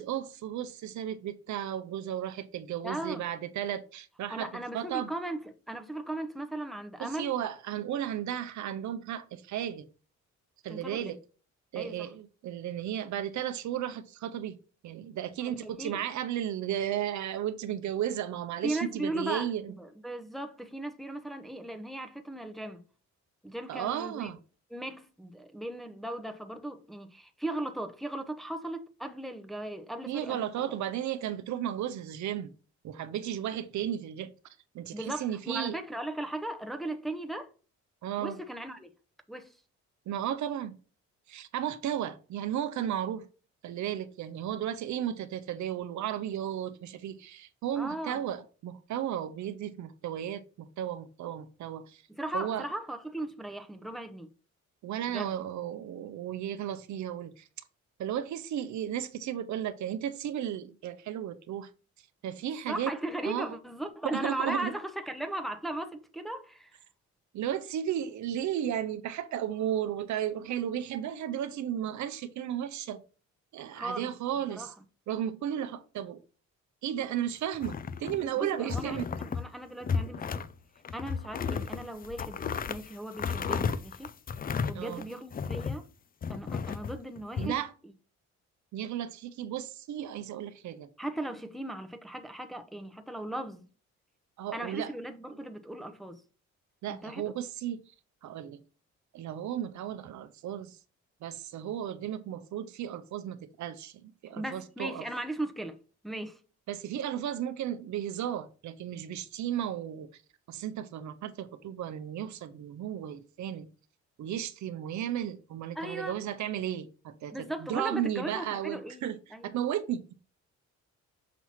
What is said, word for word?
اوف بص سابت بنتها وجوزها وراحت تتجوز لي اه بعد ثلاث، انا راحت انا بشوف تتخطب. الكومنتس انا بشوف الكومنتس مثلا عند بصي امل. هو هنقول عندها حق، عندهم حق في حاجة، خلي تنطبق ليه؟ بالك. ايوه إيه- صح. إيه، لان هي بعد ثلاث شهور راحت تتخطبي، يعني ده اكيد انت كنتي اكيد. معاه قبل ال... وانت متجوزه، ما هو في معلش ناس انت بيقولوا بقى بديهيا. ب- بالظبط، في ناس بيقولوا مثلا ايه، لان هي عرفته من الجيم. الجيم كان زي اه ميكس بين ده وده، فبرضه يعني في غلطات في غلطات حصلت قبل الجواز، قبل في سوري قبل غلطات، الجواز. وبعدين هي كانت بتروح مع جوزها الجيم وحبيتيش واحد تاني في الجيم، ما انت تحسي بالظبط. ان وعلى في. فكره اقول لك على حاجه، الراجل التاني ده وش اه كان عينه عليها وش. ما اه طبعا. آه، محتوى يعني، هو كان معروف، خلي بالك، يعني هو دلوقتي ايه، متداول وعربيات مش عارف ايه، هو اه محتوى محتوى وبيدي في محتويات، محتوى محتوى محتوى. بصراحه فهو بصراحه هو شكله مش مريحني بربع جنيه. ولا انا بجد. ويغلط فيها وال... فاللي هو تحسي ناس كتير بتقول لك يعني انت تسيب ال- الحلو وتروح، ففي صح، انت حاجات غريبه اه. بالظبط. انا لو عليها عايزه اخش اكلمها، ابعت لها مسج كده. اللي هو تسيبي ليه يعني، ده حتى امور وطيب وحلو بيحبها دلوقتي، ما قالش كلمه وحشه، آه، عاديه خالص خالص، بصراحه. رغم كل اللي حق. طب ايه ده، انا مش فاهمه تاني من اول بقول لك، وجديد انا تعمل. انا انا دلوقتي عندي مشكله. انا مش عارفه يعني، انا لو واحد ماشي هو بيحبني ماشي وبجد اه بيغلط فيا، انا انا ضد ان واحد لا يغلط فيكي، بصي عايزه اقول لك حاجه. حتى لو شتيمه، على فكره حاجه حاجه يعني، حتى لو لفظ. اه انا ما بحبش لا الولاد برضو اللي بتقول الفاظ. انت لا واحد. هو بصي هقول لك، لو هو متعود على الفاظ، بس هو قدامك المفروض في الفاظ ما تتقالش، يعني في الفاظ بس ماشي، انا ما تقف، عنديش مشكله ماشي. بس في الفاظ ممكن بهزار لكن مش بشتيمه و... اصل انت في مرحله الخطوبه ان يوصل ان هو يتخانق ويشتم ويعمل، امال انت بعد الجواز ايوه هتعمل ايه؟ هت- بالظبط، امال لما هتضربني تتجوزوا بقى هتعملوا وت... ايه؟ ايوه. هتموتني.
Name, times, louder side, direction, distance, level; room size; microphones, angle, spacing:
voice 1, 0.0-5.1 7.0-9.9 10.6-11.2 11.7-14.6 14.8-19.7 23.7-24.4 30.1-32.5 32.8-34.3 34.7-35.8 38.0-38.4 40.1-40.8 41.3-43.3 43.6-52.0 52.3-52.7 54.8-57.5 58.0-61.7 62.2-62.9 63.2-63.6 64.0-64.7 67.3-73.0 73.5-74.7 75.1-76.2 76.8-79.1 84.7-85.1 87.4-87.7 88.7-90.9 94.4-94.9 96.8-97.8 98.2-98.6 99.1-100.8 101.2-105.0 106.7-110.1 110.5-113.7 114.2-120.1, right 10 dB, 70° right, 0.7 m, -34 dB
voice 2, 2.8-3.2 4.3-5.4 5.7-7.3 10.7-11.1 11.8-12.1 15.4-16.0 18.6-19.5 19.8-22.8 23.4-24.3 24.7-30.7 34.9-37.5 38.2-38.9 39.3-39.5 47.7-48.2 52.2-54.3 55.1-55.3 62.7-66.7 73.7-74.1 74.5-74.7 78.4-80.4 80.9-84.1 84.7-85.9 86.3-87.6 91.0-93.7 94.5-96.2 96.9-97.3 104.4-106.4 115.8-116.2 117.3-119.6, right 1 dB, ahead, 0.8 m, -37 dB
sound 1, 77.5-78.3 78.7-79.5 79.8-80.5 80.8-85.8 86.2-87.5, left 6 dB, 30° left, 0.4 m, -34 dB
6.1 x 2.9 x 5.7 m
cardioid pair, 90°, 30 cm